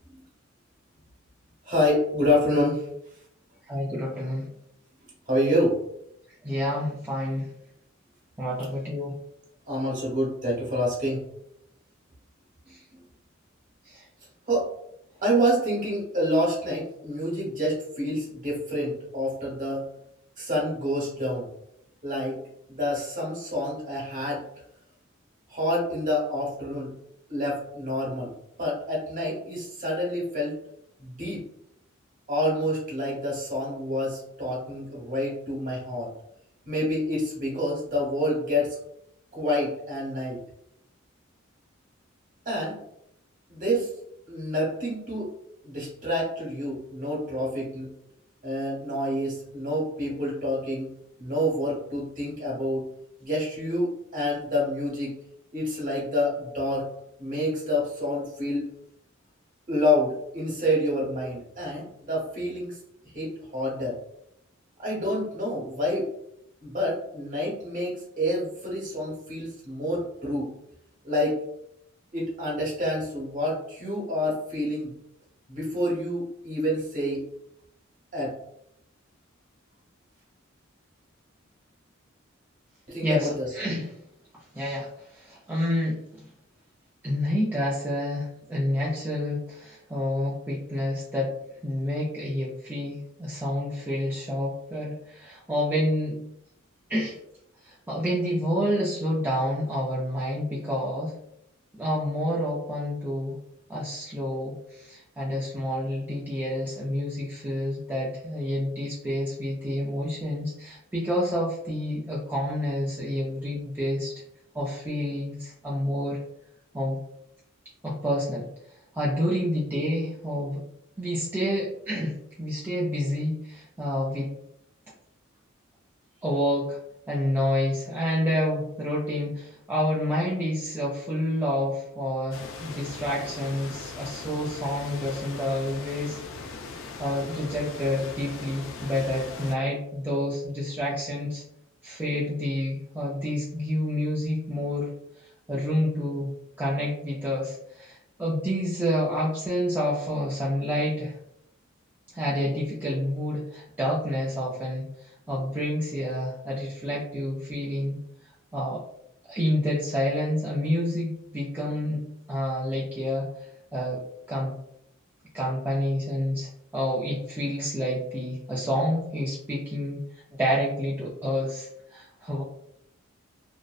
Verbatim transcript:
Hi, good afternoon. Hi, good afternoon. How are you? Yeah, I'm fine. What about you? I'm also good. Thank you for asking. Oh, I was thinking uh, last night, music just feels different after the sun goes down. Like there's some songs I had heard in the afternoon left normal, but at night it suddenly felt deep, almost like the song was talking right to my heart. Maybe it's because the world gets quiet at night and there's nothing to distract you, no traffic uh, noise, no people talking, no work to think about, just you and the music. It's like the dark makes the sound feel loud inside your mind and the feelings hit harder. I don't know why, but night makes every song feels more true, like it understands what you are feeling before you even say it. Think Yes. about this. Yeah, yeah. Um, Night has a, a natural uh, quickness that make every sound feel sharper. Or when uh, when the world slow down, our mind because are more open to a slow and a small details. Music fills that empty space with the emotions because of the uh, calmness. Every best of feels a more um, uh, personal. Uh, during the day, uh, we stay we stay busy uh, with work and noise and uh, routine. Our mind is uh, full of uh, distractions, uh, so song doesn't always uh, reject uh, deeply. But at night, those distractions fade. The uh, these give music more room to connect with us. Uh, these uh, absence of uh, sunlight had a difficult mood. Darkness often uh, brings a, a reflective feeling. Uh, in that silence, a music become uh, like a, a com- companions. Oh, it feels like the a song is speaking directly to us.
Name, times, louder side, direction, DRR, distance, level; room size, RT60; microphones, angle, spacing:
voice 1, 1.6-2.9 5.3-5.8 9.7-11.2 14.5-14.7 15.2-19.8 20.4-21.5 22.0-22.4 22.7-24.4 25.5-26.9 27.3-28.3 28.6-30.6 31.0-31.5 32.3-36.1 36.7-38.8 39.3-40.4 42.4-42.8 43.5-43.9 44.3-45.3 45.6-47.9 48.4-50.9 51.2-52.9 53.2-55.2 55.5-56.9 57.2-58.7 59.7-62.8 63.1-64.0 64.8-66.1 66.6-70.5 71.0-71.4 72.1-75.0 75.5-77.2 78.1-78.4 82.9-83.5, equal, 40° right, -4 dB, 1.0 m, -27 dB
voice 2, 3.7-4.5 6.4-7.5 8.4-9.2 12.7-12.8 13.8-14.0 83.0-83.9 84.5-86.0 87.0-91.3 91.6-96.2 96.9-97.2 97.6-101.1 101.7-103.4 103.7-114.1 114.5-116.2 116.7-117.0 117.8-118.5 118.9-120.6 121.0-124.3 126.2-126.8 127.1-136.2 137.0-141.4 141.8-144.9 145.5-146.3 146.6-151.1 152.1-158.0 158.5-158.8 159.3-162.0 162.3-163.3 163.7-164.0 164.3-164.6 165.3-170.0 170.3-172.4, equal, 10° right, -6 dB, 0.4 m, -28 dB
sound 1, 132.3-139.6, left 4 dB, 65° left, 0.3 m, -40 dB
2.5 x 2.0 x 2.3 m, 0.75 s
head